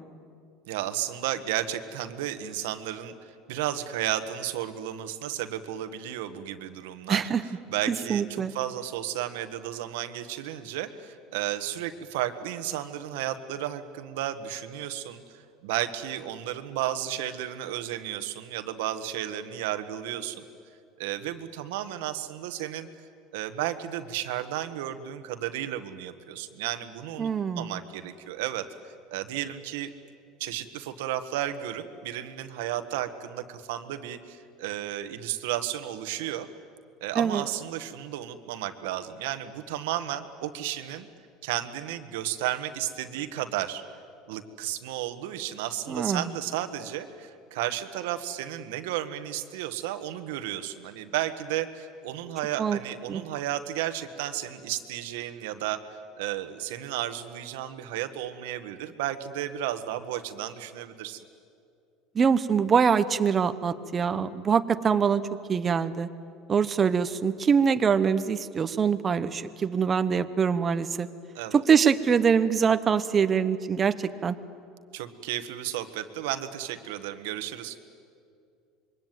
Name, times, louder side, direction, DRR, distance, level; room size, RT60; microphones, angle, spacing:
voice 1, 0.7-7.2 7.7-20.4 21.0-22.9 23.3-27.3 27.6-28.7 29.1-29.9 30.4-36.5 37.0-41.1 41.4-43.8 44.3-55.8 56.2-61.2 71.3-71.6 74.9-77.8, right 12 dB, 85° right, 10 dB, 1.6 m, -33 dB
voice 2, 7.1-7.4 7.9-8.5 27.2-27.8 37.2-37.4 45.9-46.3 52.6-52.8 53.1-53.2 62.1-65.2 65.5-66.1 66.5-71.1 71.5-74.4, right 6 dB, 25° right, 11 dB, 0.9 m, -24 dB
26.5 x 23.0 x 9.3 m, 2.4 s
cardioid pair, 140°, 0 cm